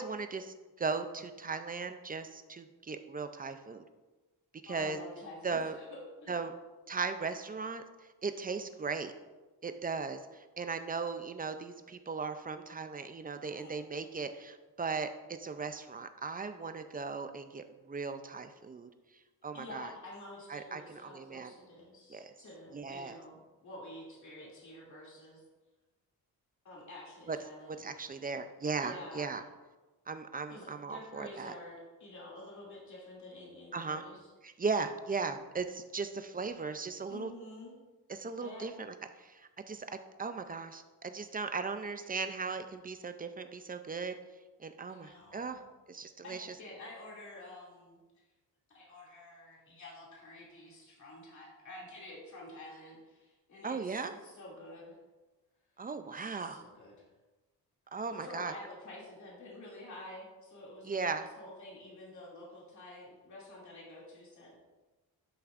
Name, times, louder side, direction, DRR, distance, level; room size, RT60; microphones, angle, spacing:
voice 1, 0.0-3.8 4.6-5.0 5.4-5.8 6.3-6.5 6.9-7.8 8.2-9.1 9.6-18.9 19.4-19.9 20.5-21.5 22.1-22.3 22.7-23.2 27.3-27.4 27.7-29.4 30.1-31.5 33.7-34.1 34.4-37.3 38.1-44.2 44.6-46.5 53.6-54.1 55.8-56.7 57.9-58.5 60.8-61.3, right 4 dB, 25° right, 9 dB, 0.4 m, -37 dB
voice 2, 4.7-6.4 13.4-13.8 19.5-25.4 26.6-27.9 28.7-29.4 30.5-34.2 37.1-37.8 38.4-38.6 44.9-45.7 46.2-48.0 48.7-55.0 56.1-57.0 58.1-64.6, left 1 dB, 50° left, -5 dB, 2.5 m, -49 dB
11.0 x 6.0 x 2.5 m, 1.2 s
wide cardioid pair, 150°, 38 cm